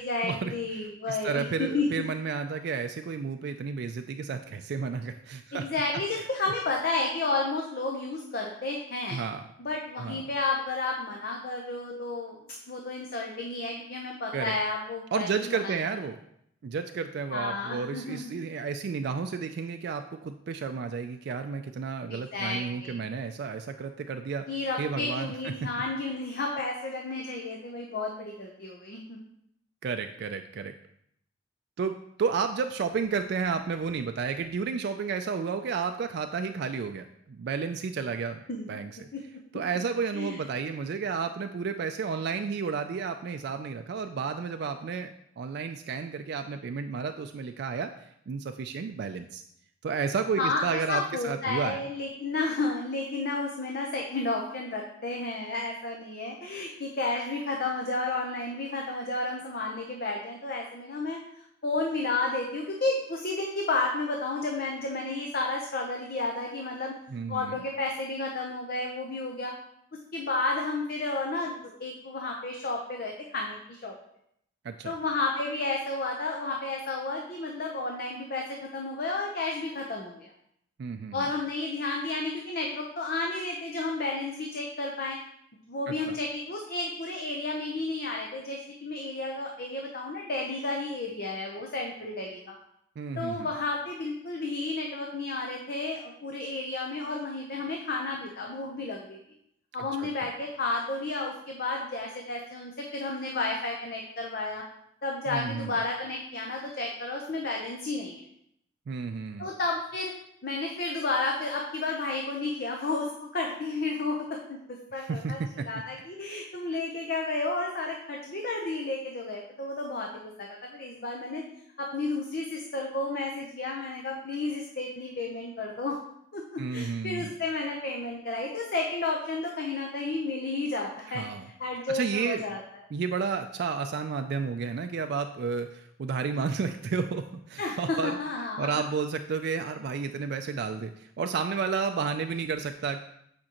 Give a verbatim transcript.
Exactly इस तरह फिर वही। फिर मन में आता कि ऐसे कोई मुँह पे इतनी बेइज़्ज़ती के साथ कैसे मना कर एग्ज़ैक्टली जबकि हमें पता है कि ऑलमोस्ट लोग यूज़ करते हैं, हाँ, बट वहीं पे हाँ, आप अगर आप मना कर रहे हो तो वो तो इंसल्टिंग ही है क्योंकि हमें पता है करेक्ट आप वो और जज कैसे करते हैं यार मनाएँगे। वो, जज करते हैं वो आपको हाँ, और इस इस ऐसी निगाहों से देखेंगे कि आपको खुद पे शर्म आ जाएगी कि यार मैं कितना गलत प्राणी हूँ कि एग्ज़ैक्टली मैंने ऐसा ऐसा कृत्य कर दिया, कि हे रखते क्यों भगवान! नहीं, ध्यान क्यों नहीं दिया, पैसे रखने चाहिए थे, वही बहुत बड़ी गलती हो गई। Correct, correct, correct. तो तो आप जब शॉपिंग करते हैं आपने वो नहीं बताया कि ड्यूरिंग शॉपिंग ऐसा हुआ हो कि आपका खाता ही खाली हो गया, बैलेंस ही चला गया बैंक से। तो ऐसा कोई अनुभव बताइए मुझे कि आपने पूरे पैसे ऑनलाइन ही उड़ा दिए, आपने हिसाब नहीं रखा और बाद में जब आपने ऑनलाइन स्कैन करके आपने पेमेंट मारा तो उसमें लिखा आया इनसफिशिएंट बैलेंस। तो ऐसा कोई हाँ, किस्सा अगर ऐसा आपके साथ होता हुआ है है लेकिन ना लेकिन ना उसमें ना सेकंड ऑप्शन रखते हैं, ऐसा नहीं है कि कैश भी खत्म हो जाए और ऑनलाइन भी खत्म हो जाए और हम सामान लेके बैठ जाएँ, तो ऐसे में ना मैं फ़ोन मिला देती हूँ क्योंकि उसी दिन की बात मैं बताऊँ जब मैं जब मैंने ये सारा स्ट्रगल किया था कि मतलब हुँ, ऑटो हुँ। के पैसे भी खत्म हो गए, वो भी हो गया। उसके बाद हम फिर अ, ना एक वहाँ पे शॉप पे गए थे, खाने की शॉप पे। अच्छा, तो वहाँ पे भी ऐसा हुआ था वहाँ पे ऐसा हुआ कि मतलब ऑनलाइन भी पैसे खत्म हो गए और कैश भी खत्म हो गया। हुँ, हुँ, और हुँ। हमने ये ध्यान दिया नहीं क्योंकि नेटवर्क तो आ नहीं रहे थे जो हम बैलेंस भी चेक कर पाएँ। वो भी हम अच्छा, चेक नहीं उस ए पूरे एरिया में ही नहीं आ रहे थे। जैसे कि मैं एरिया का एरिया बताऊँ ना दिल्ली का ही एरिया है वो सेंट्रल दिल्ली का। हुँ, तो हुँ, हुँ। वहाँ पे बिल्कुल भी नेटवर्क नहीं आ रहे थे पूरे एरिया में और वहीं पे हमें खाना भी था, भूख भी लग रही थी। अब अच्छा, हमने अच्छा। बैठ के खा तो लिया उसके बाद जैसे-तैसे उनसे फिर हमने वाई-फाई कनेक्ट करवाया। तब हुँ, जाके हुँ, हुँ। दोबारा कनेक्ट किया ना तो चेक करा उसमें बैलेंस ही नहीं है। हुँ, हुँ, तो हुँ। तब फिर मैंने फिर दोबारा फिर अब की बार भाई को नहीं किया, वो उसको करती फिर वो तो गुस्सा करता, चिल्लाता कि तुम लेके क्या गए हो और सारे खर्च भी कर दिए लेके जो गए थे, तो वो तो बहुत ही गुस्सा करता। फिर इस बार मैंने अपनी दूसरी सिस्टर को मैसेज किया, मैंने कहा प्लीज़ इससे इतनी पेमेंट कर दो। हुँ, हुँ, फिर हुँ। उससे मैंने पेमेंट कराई, तो सेकंड ऑप्शन तो कहीं न कहीं मिल ही जाता है, हाँ। अच्छा एडजस्ट हो ये जाता है। ये बड़ा अच्छा आसान माध्यम हो गया है ना कि अब आप अ, उधारी माँग सकते हो और और आप हाँ। बोल सकते हो कि यार भाई इतने पैसे डाल दे और सामने वाला बहाने भी नहीं कर सकता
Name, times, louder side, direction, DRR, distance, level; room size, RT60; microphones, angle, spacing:
voice 1, 0.0-2.1 5.5-9.2 9.6-12.4 12.7-15.7 17.3-18.3 22.1-23.0 24.5-29.2 38.5-38.7 39.1-39.2 40.1-40.4 50.4-50.6 50.9-61.2 61.6-66.9 67.3-69.5 70.1-73.9 74.8-80.3 81.1-85.2 85.7-92.6 93.2-99.2 99.7-104.6 105.0-108.2 109.4-110.1 110.4-120.1 120.4-121.4 121.8-126.0 126.3-131.2 131.6-132.6 137.6-138.7, left 3 dB, 55° left, 1 dB, 0.7 m, -32 dB
voice 2, 0.8-5.7 6.2-6.3 9.1-9.4 10.0-10.3 14.3-14.5 15.1-16.2 16.6-24.5 24.8-25.5 29.8-30.7 31.8-38.4 38.7-38.9 39.5-49.4 49.8-51.8 67.1-67.6 74.6-74.9 80.8-81.3 85.9-86.2 93.0-93.5 100.0-100.1 105.3-105.8 108.9-109.5 114.9-115.7 126.6-127.3 131.1-131.5 131.9-132.5 132.9-138.2 138.6-143.0, right 5 dB, 60° right, 7 dB, 0.3 m, -32 dB
8.6 x 5.2 x 3.0 m, 0.72 s
head